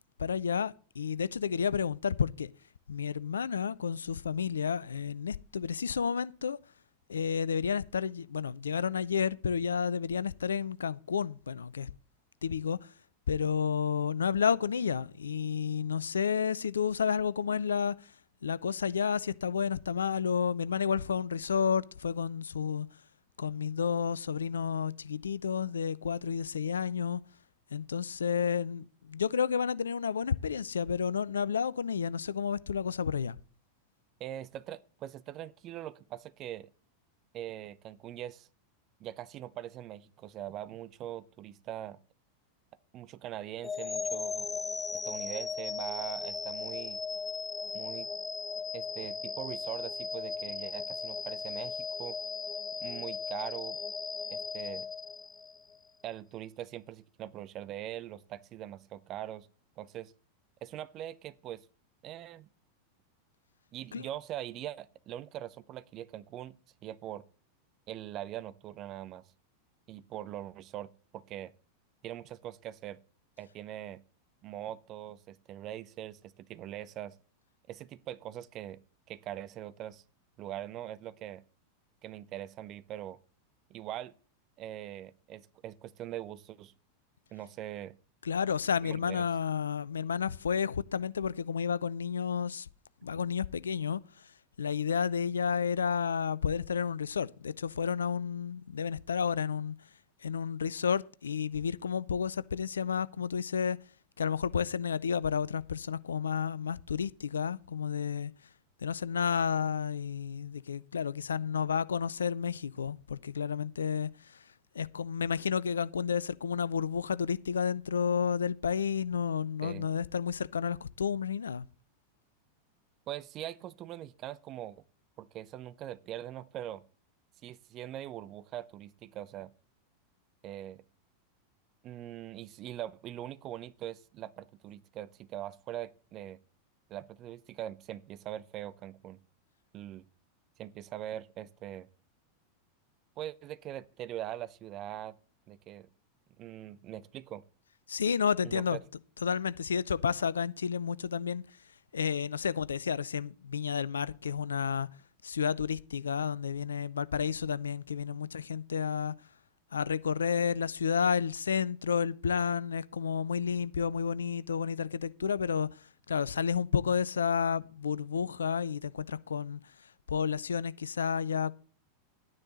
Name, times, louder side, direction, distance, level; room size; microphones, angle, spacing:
voice 1, 0.2-2.5 2.9-6.6 7.1-11.9 12.4-12.9 13.3-18.0 18.4-22.9 23.4-27.2 27.7-33.4 63.9-64.0 88.3-92.7 93.0-94.0 94.6-99.8 100.2-103.8 104.2-108.3 108.8-114.1 114.7-121.7 147.9-148.8 149.2-151.4 151.9-154.9 155.2-159.1 159.7-165.7 166.1-169.6 170.1-171.5, left 7 dB, 70° left, 0.4 m, -31 dB
voice 2, 34.2-36.7 37.3-38.5 39.0-42.0 42.9-44.5 44.9-47.0 47.7-48.1 48.7-52.2 52.8-53.8 54.3-54.9 56.0-59.5 59.8-60.1 60.6-61.7 62.0-62.5 63.7-66.6 66.8-67.2 67.9-69.3 69.9-71.5 72.0-73.0 73.4-74.0 74.4-77.2 77.7-78.8 79.1-80.0 80.4-81.4 82.0-83.2 83.7-84.1 84.6-86.7 87.3-87.9 88.8-89.3 119.6-119.9 123.1-124.8 125.2-126.8 127.4-129.5 130.4-130.8 131.8-136.4 136.9-139.2 139.7-140.1 140.6-141.9 143.2-145.2 145.5-145.9 146.4-147.4 148.4-148.8, right 12 dB, 35° right, 0.7 m, -42 dB
sound 1, 43.6-55.8, left 5 dB, 10° left, 0.4 m, -37 dB
11.5 x 9.7 x 4.0 m
figure-of-eight pair, 90°, 0 cm